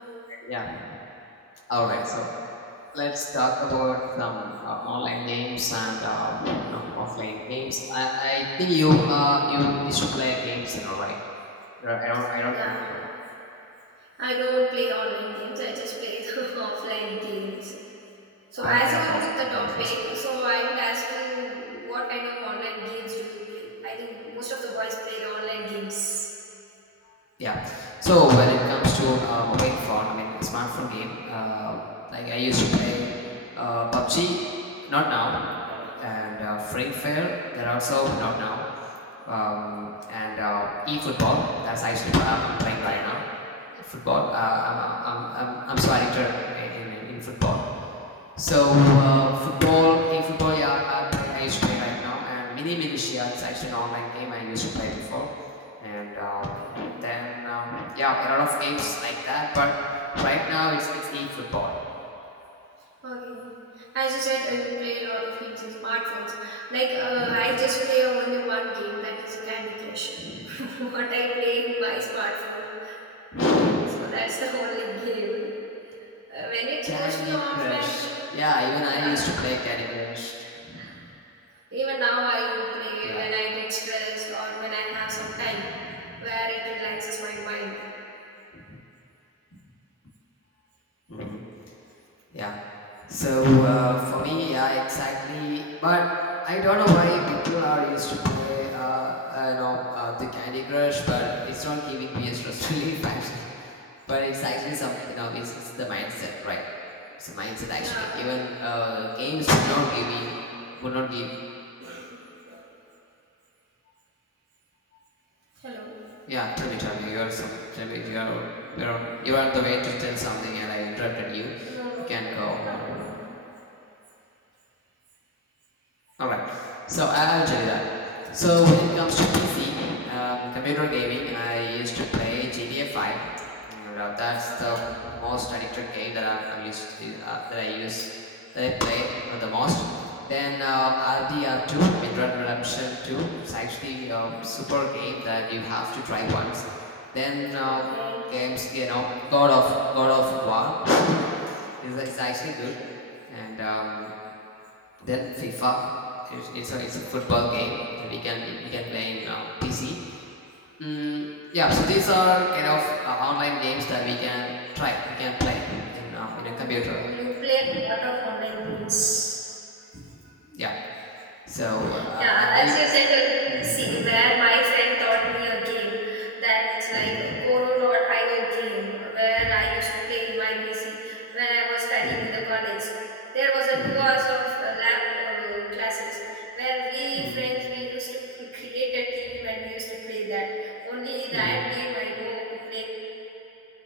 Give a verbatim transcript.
Yeah. All right. So let's talk about some uh, online games and uh, you know offline games. I, I think you uh you used to play games, you know, right? Right, I don't I don't think so. I don't play online games. I just play the offline games. So I as you have asked the offline games as topic, well. so I would ask you what kind of online games do you play? I think most of the boys play the online games. Yeah. So when it comes to uh, mobile phone, I mean smartphone game, uh, like I used to play uh, P U B G, not now, and uh, Free Fire, that also not now, um, and uh, eFootball. That's actually what I'm playing right now. Football. Uh, I'm, I'm, I'm, I'm so addicted in, in, in football. So uh, football, eFootball, yeah, I, play, I used to play right now, and Mini Militia. It's actually an online game I used to play before, and. Uh, then um, yeah, a lot of games like that, but right now it's it's e-football. Okay. As you said, uh, you play a lot of games in smartphones. Like uh, I just play only one game, that is Candy Crush. What I play in my smartphone. So that's the only game. Uh, when it goes to Candy Crush. offline, Yeah, even I used to play Candy Crush. even now I will play Yeah. when I get stressed or when I have some time where it relaxes my mind. Mhm. Yeah. So uh, for me, yeah, exactly. But I don't know why people are used to play, uh, uh, you know, uh, the Candy Crush, but it's not giving me a stress relief actually. But it's actually something, you know, it's, it's the mindset, right? It's the mindset actually. Yeah. Even uh, games would not give me, would not give. Hello. Yeah, tell me, tell me. You are some, tell me. You are, you are, you are on the way to tell something, and I interrupted you. No, You no, can go. no problem. All right. So I'll tell you that. So when it comes to P C, um, computer gaming, I used to play G T A five. And, uh, that's the most addicted game that I'm, I'm used to, uh, that I use that I play uh, the most. Then uh, R D R two, I mean Red Redemption two. It's actually a super game that you have to try once. Then uh, Okay. games, you know, God of God of War is it's actually good. And um, then FIFA. It's, it's, a, it's a football game that we can we can play in uh, P C. Mm, yeah, so these are kind of uh, online games that we can try, we can play in uh, in a computer. You play a lot of online games. Yeah. So uh, Yeah, as you I said, uh, see, where my friend taught me a game that is like a Coro.io game where I used to play in my P C when I was studying in the college. There was a two hours of uh, lab uh, classes where we friends we used to c- create a team and we used to play that. Only that game I know to play.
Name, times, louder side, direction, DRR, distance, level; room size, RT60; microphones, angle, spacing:
voice 1, 0.4-0.9 1.7-2.3 2.9-11.2 11.8-13.0 18.6-19.2 19.5-19.9 27.4-31.8 32.1-33.1 33.5-34.4 34.9-35.5 35.9-38.6 39.3-43.2 43.7-47.6 48.4-55.3 55.8-59.7 60.1-61.7 67.2-67.5 70.1-70.6 73.3-73.8 76.8-78.1 78.3-80.3 80.7-81.0 83.0-83.3 85.1-85.3 86.0-86.2 88.7-88.8 91.1-91.4 92.3-92.6 93.1-96.1 96.4-103.4 104.1-106.6 107.2-110.3 110.8-111.3 116.3-121.8 122.1-123.2 126.2-127.8 128.3-133.3 133.7-134.8 135.2-138.1 138.5-139.8 140.3-146.6 147.1-147.9 148.3-151.2 151.8-152.7 153.3-154.1 155.0-155.8 156.3-160.0 160.8-161.3 161.5-167.0 167.7-167.8 168.6-169.0 170.4-170.7 171.5-172.8 173.6-174.1 177.0-177.4 182.0-182.3 183.7-184.0 187.1-187.4 191.3-191.6, left 1 dB, 75° left, -2 dB, 1.8 m, -25 dB
voice 2, 12.5-12.9 14.2-17.8 18.5-26.3 32.2-32.4 35.6-35.9 42.9-43.0 56.4-57.1 63.0-63.5 63.9-70.1 70.4-73.0 74.0-75.5 76.3-78.2 78.9-79.5 80.7-80.9 81.7-85.7 86.2-87.8 104.9-105.0 107.4-107.5 107.8-108.3 111.8-112.6 115.6-115.9 118.0-118.2 121.6-123.4 134.5-135.2 147.6-148.3 152.8-152.9 157.0-157.5 166.3-169.4 169.9-170.1 171.7-182.9 183.3-192.8, right 2 dB, 55° right, -7 dB, 2.0 m, -27 dB
24.5 x 8.9 x 2.8 m, 2.9 s
head